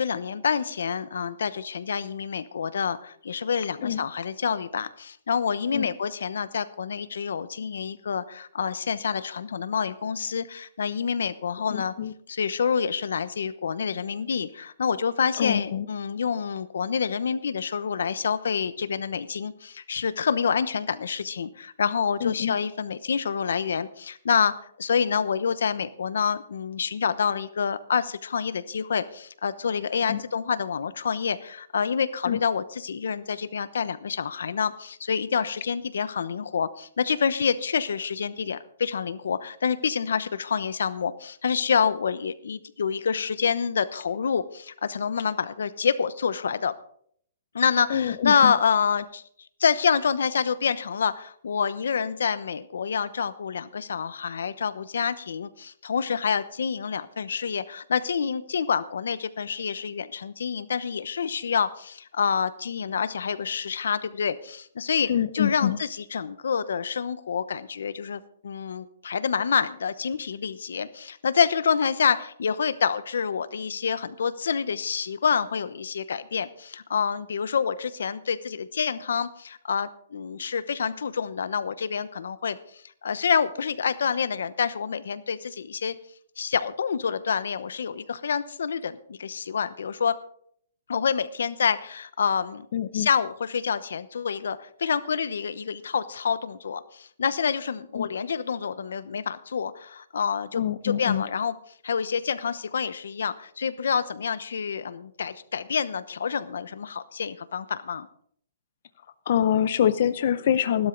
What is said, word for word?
两年半前，嗯，带着全家移民美国的，也是为了两个嗯。小孩的教育吧。然后我移民嗯。美国前呢，在国内一直有经营一个，呃，线下的传统的贸易公司。那移民美国后呢，嗯嗯。所以收入也是来自于国内的人民币。那我就发现，哦。嗯，用国内的人民币的收入来消费这边的美金，是特没有安全感的事情，然后就需要嗯嗯。一份美金收入来源。那所以呢，我又在美国呢，嗯，寻找到了一个二次创业的机会，呃，做了一个 AI 嗯。自动化的网络创业。呃，因为考虑嗯。到我自己一个人在这边要带两个小孩呢，所以一定要时间地点很灵活。那这份事业确实时间地点非常灵活，但是毕竟它是个创业项目，它是需要我也一有一个时间的投入，呃，才能慢慢把这个结果做出来的。那呢嗯嗯那，嗯。呃，在这样的状态下就变成了，我一个人在美国要照顾两个小孩，照顾家庭，同时还要经营两份事业。那经营尽管国内这份事业是远程经营，但是也是需要，呃，经营的，而且还有个时差，对不对？那所以嗯就嗯嗯。让自己整个的生活感觉就是，嗯，排得满满的，精疲力竭。那在这个状态下，也会导致我的一些很多自律的习惯会有一些改变。呃，比如说我之前对自己的健康，呃，嗯，是非常注重的，那我这边可能会呃，虽然我不是一个爱锻炼的人，但是我每天对自己一些小动作的锻炼，我是有一个非常自律的一个习惯。比如说，我会每天在，呃，嗯嗯。下午或睡觉前做一个非常规律的一个一个一套操动作。那现在就是我嗯。连这个动作我都没没法做，呃，就哦哦哦。就变了。然后还有一些健康习惯也是一样，所以不知道怎么样去，嗯，改改变呢、调整呢？有什么好的建议和方法吗？呃，首先确实非常能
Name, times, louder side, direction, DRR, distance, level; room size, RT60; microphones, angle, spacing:
voice 1, 0.0-11.9 12.3-46.7 47.5-49.2 49.6-82.6 83.0-85.9 86.4-90.2 90.9-92.7 92.9-101.6 101.8-108.1, left 6 dB, 85° left, 15 dB, 0.9 m, -27 dB
voice 2, 11.7-12.1 15.4-15.8 22.2-22.6 30.1-30.2 32.2-32.4 47.9-48.5 65.1-65.8 92.7-93.1 98.0-98.1 100.6-101.2 109.3-110.9, left 9 dB, 50° left, 13 dB, 0.6 m, -25 dB
15.5 x 12.5 x 3.9 m, 0.62 s
hypercardioid pair, 170°, 0 cm